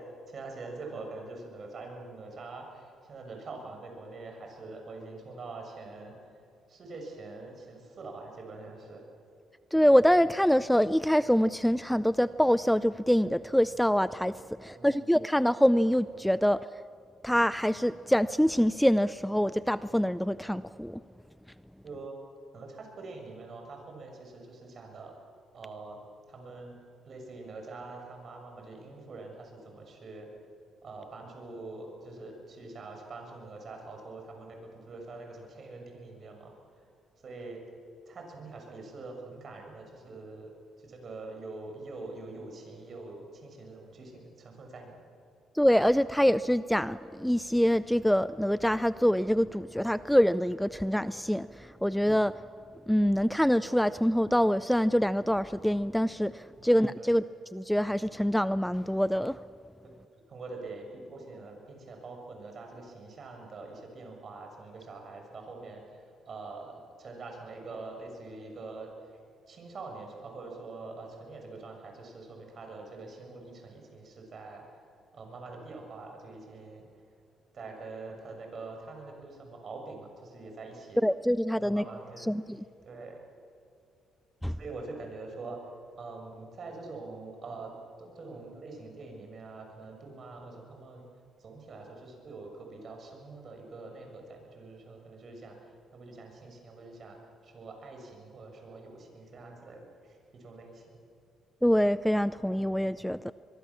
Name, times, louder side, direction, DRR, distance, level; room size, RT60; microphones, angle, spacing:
voice 1, 0.3-6.1 6.7-9.0 14.6-15.0 21.8-22.2 22.5-25.1 25.5-26.0 26.3-26.7 27.0-30.3 30.8-36.8 37.2-37.6 38.1-40.5 40.8-44.9 56.6-57.2 60.3-68.9 69.5-74.9 75.1-76.8 77.5-81.0 81.6-82.3 82.8-83.2 84.6-87.7 88.0-91.1 91.4-97.2 97.4-101.0, right 3 dB, 50° right, 3 dB, 6.4 m, -44 dB
voice 2, 9.7-14.3 14.6-16.7 17.2-21.0 45.5-52.4 52.9-57.2 57.5-59.4 81.0-81.8 82.3-82.4 84.4-84.6 101.6-103.3, equal, ahead, 15 dB, 0.4 m, -25 dB
24.5 x 22.0 x 7.2 m, 2.6 s
cardioid pair, 90°, 0 cm